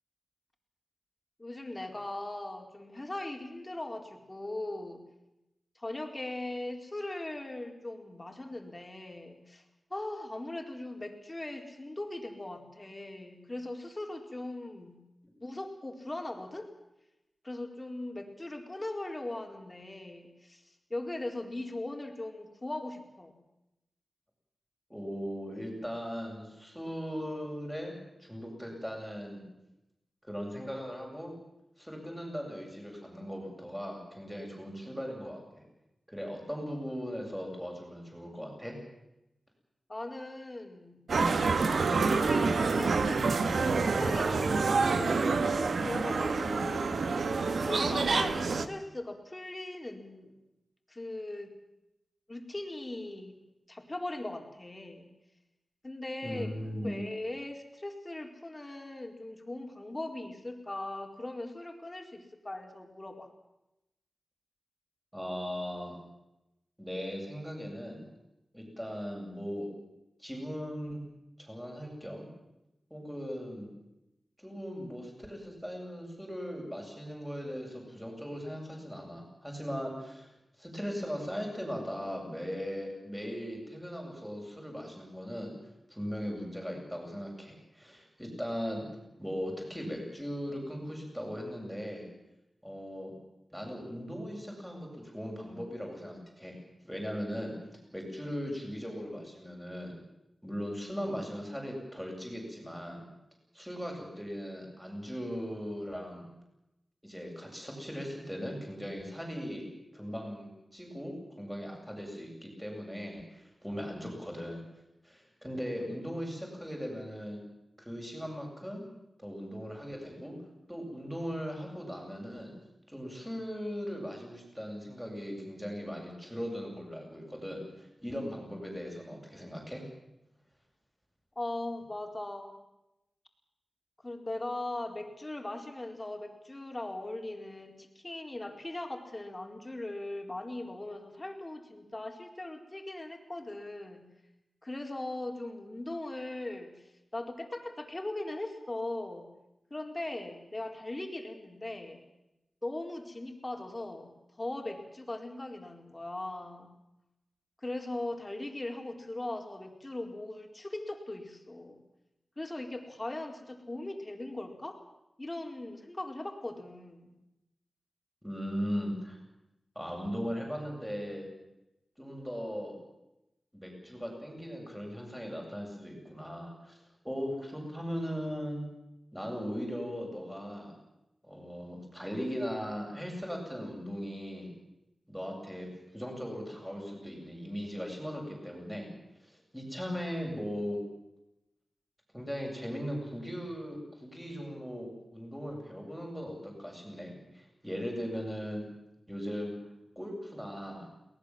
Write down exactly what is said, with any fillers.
요즘 내가 좀 회사 일이 힘들어가지고, 저녁에 술을 좀 마셨는데, 아, 아무래도 좀 맥주에 중독이 된 것 같아. 그래서 스스로 좀 무섭고 불안하거든? 그래서 좀 맥주를 끊어보려고 하는데, 여기에 대해서 네 조언을 좀 구하고 싶어. 오, 일단 술에 중독됐다는 그런 생각을 하고 술을 끊는다는 의지를 갖는 것부터가 굉장히 좋은 출발인 것 같아. 그래, 어떤 부분에서 도와주면 좋을 것 같아? 나는 사실 일이 일이 힘들어가지고 저녁에 스트레스가 풀리는 그 루틴이 잡혀버린 것 같아. 근데 그 음, 외에 스트레스를 푸는 좀 좋은 방법이 있을까? 그러면 술을 끊을 수 있을까 해서 물어봐. 어, 내 생각에는 일단 뭐 기분 전환할 겸 혹은 조금 뭐 스트레스 쌓이면 술을 마시는 거에 대해서 부정적으로 생각하진 않아. 하지만 스트레스가 쌓일 때마다 매, 매일 퇴근하고서 술을 마시는 거는 분명히 문제가 있다고 생각해. 일단 뭐 특히 맥주를 끊고 싶다고 했는데, 어, 나는 운동을 시작하는 것도 좋은 방법이라고 생각해. 왜냐면은 맥주를 주기적으로 마시면은 물론 술만 마시면 살이 덜 찌겠지만 술과 곁들이는 안주랑 이제 같이 섭취를 했을 때는 굉장히 살이 금방 찌고 건강에 악화될 수 있기 때문에 몸에 안 좋거든. 근데 운동을 시작하게 되면은 그 시간만큼 더 운동을 하게 되고 또 운동을 하고 나면은 좀 술을 마시고 싶다는 생각이 굉장히 많이 줄어드는 걸로 알고 있거든. 이런 방법에 대해서는 어떻게 생각해? 어, 맞아. 그 내가 맥주를 마시면서 맥주랑 어울리는 치킨이나 피자 같은 안주를 많이 먹으면서 살도 진짜 실제로 찌기는 했거든. 그래서 좀 운동을 나도 깨짝깨짝 해보기는 했어. 그런데 내가 달리기를 했는데 너무 진이 빠져서 더 맥주가 생각이 나는 거야. 그래서 달리기를 하고 들어와서 맥주로 목을 축인 적도 있어. 그래서 이게 과연 진짜 도움이 되는 걸까? 이런 생각을 해봤거든. 음, 아, 운동을 해봤는데 좀 더 맥주가 땡기는 그런 현상이 나타날 수도 있구나. 어, 그렇다면은 나는 오히려 너가 어, 달리기나 헬스 같은 운동이 너한테 부정적으로 다가올 수도 있는 이미지가 심어졌기 때문에 이참에 뭐 굉장히 재밌는 구기, 구기 종목 운동을 배워보는 건 어떨까 싶네. 예를 들면은 요즘 골프나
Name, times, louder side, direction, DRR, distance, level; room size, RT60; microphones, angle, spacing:
voice 1, 1.4-5.0 5.8-9.6 9.9-15.0 15.4-16.7 17.4-20.6 20.9-23.4 39.9-41.0 42.2-45.2 45.8-50.3 50.9-51.5 52.3-53.4 53.7-55.1 55.8-56.5 56.8-63.3 131.4-132.6 134.0-144.1 144.6-146.8 147.1-149.3 149.7-152.0 152.6-156.7 157.6-161.8 162.4-164.8 165.2-167.1, left 2 dB, 25° left, 3 dB, 4.1 m, -39 dB
voice 2, 24.9-27.9 28.2-29.4 30.3-31.3 31.8-35.6 36.1-38.8 56.2-57.0 65.1-66.0 66.8-68.0 68.5-69.7 70.2-71.0 71.4-72.3 72.9-73.7 74.4-80.3 80.6-85.5 85.9-88.8 89.2-92.1 92.6-93.1 93.5-96.5 96.8-97.5 97.9-99.9 100.4-103.0 103.5-106.3 107.0-109.7 109.9-114.6 115.0-117.4 117.8-118.8 119.2-120.3 120.7-122.5 122.9-129.8 168.2-169.2 169.7-171.3 172.0-172.8 173.5-176.8 177.0-178.7 179.1-180.7 181.2-184.5 185.1-188.9 189.5-190.8 192.1-198.7 199.1-199.6 200.0-200.9, equal, ahead, 0 dB, 8.0 m, -38 dB
sound 1, 41.1-48.7, right 4 dB, 75° right, 1.4 m, -27 dB
22.5 x 19.0 x 7.5 m, 0.89 s
cardioid pair, 60°, 0 cm